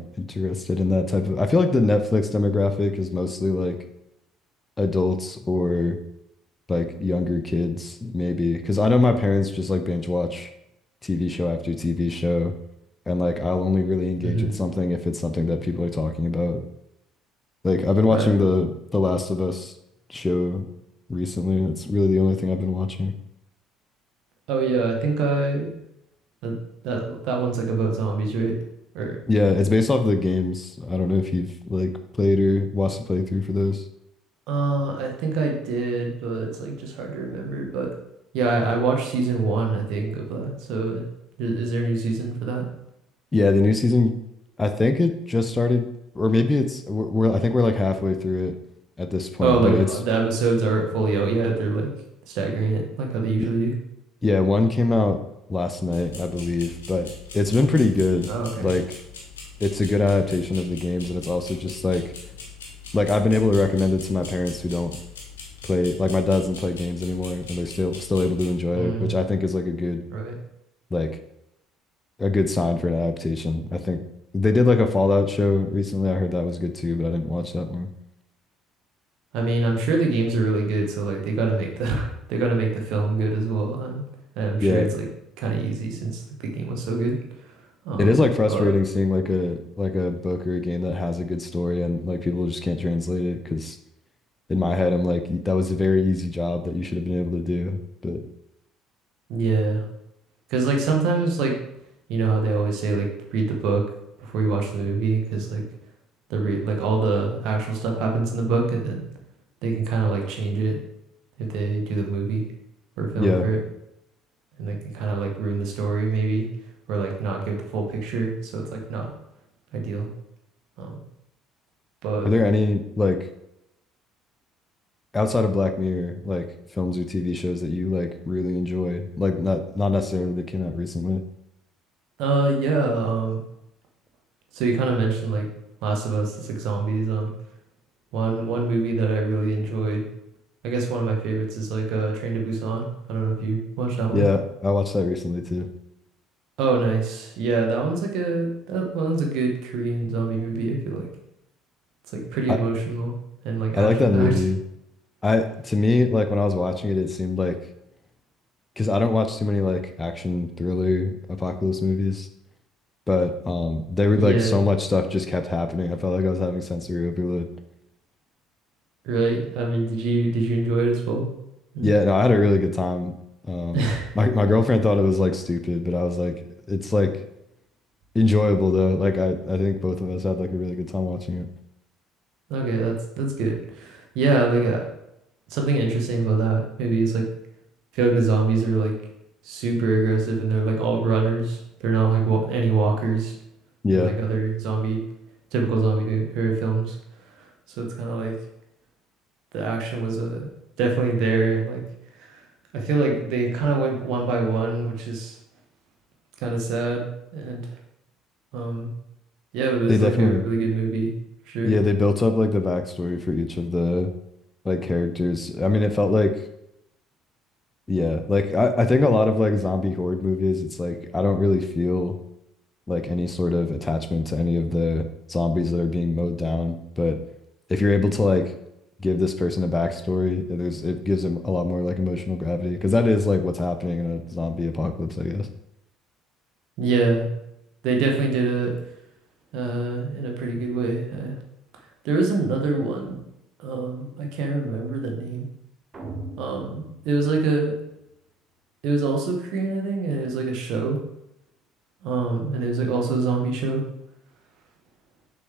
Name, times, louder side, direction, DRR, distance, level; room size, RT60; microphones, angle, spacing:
voice 1, 0.0-3.8 4.8-6.0 6.7-10.5 11.0-12.5 13.1-16.6 17.6-19.7 20.1-20.7 21.1-23.1 29.3-31.9 32.2-33.8 43.3-44.2 44.6-45.9 46.1-48.6 49.0-49.9 53.4-53.5 54.2-55.2 55.5-58.3 58.6-59.0 59.6-62.1 62.9-65.0 65.6-70.1 70.9-71.2 72.2-74.0 74.3-77.9 84.6-85.0 88.0-93.8 94.5-97.8 98.0-98.2 113.2-113.5 122.2-123.3 125.1-126.5 126.7-131.2 144.1-145.7 152.5-152.6 153.7-154.6 155.2-157.6 158.8-162.3 163.1-167.5 171.8-173.2 173.5-173.8 174.2-177.2 178.1-181.5 193.8-194.2 209.9-210.5 211.6-214.1 214.6-216.4 217.9-222.2 222.9-227.2 227.7-228.5 229.0-235.5, left 3 dB, 20° left, 8 dB, 0.7 m, -23 dB
voice 2, 14.2-14.6 18.1-18.3 24.5-25.7 26.4-26.5 26.8-28.5 28.9-29.2 34.5-37.9 38.3-41.0 41.4-42.7 49.4-51.9 52.3-53.7 58.3-58.7 68.7-69.2 70.1-70.3 79.3-84.0 84.4-85.0 85.4-87.2 87.8-88.7 99.3-99.9 100.5-101.5 102.1-103.8 104.2-105.6 106.3-109.0 109.6-110.8 111.4-112.4 113.0-113.6 114.6-116.5 116.9-119.1 119.7-120.1 120.8-121.0 122.0-122.3 132.2-133.4 134.5-135.5 135.8-137.3 138.1-140.0 140.6-144.3 146.6-151.1 152.1-153.1 153.4-154.3 164.2-164.6 169.0-171.3 171.7-171.9 173.7-174.1 182.5-184.8 185.5-187.2 187.9-188.9 189.4-193.4 193.9-195.0 195.5-197.0 197.7-198.3 199.5-200.5 200.8-201.8 202.2-202.4 202.7-205.4 206.4-207.7 208.5-208.9 209.5-211.1 211.5-211.8 236.8-237.3 237.8-238.7 239.5-241.4 242.0-243.2 243.6-245.5 246.4-247.8 248.8-251.0 252.0-253.8, right 3 dB, 60° right, 2 dB, 1.2 m, -24 dB
sound 1, 55.9-68.6, left 5 dB, 80° left, 1.0 m, -41 dB
sound 2, 245.9-248.1, right 2 dB, 35° right, 1.4 m, -39 dB
6.3 x 5.5 x 3.4 m, 0.82 s
figure-of-eight pair, 55°, 0 cm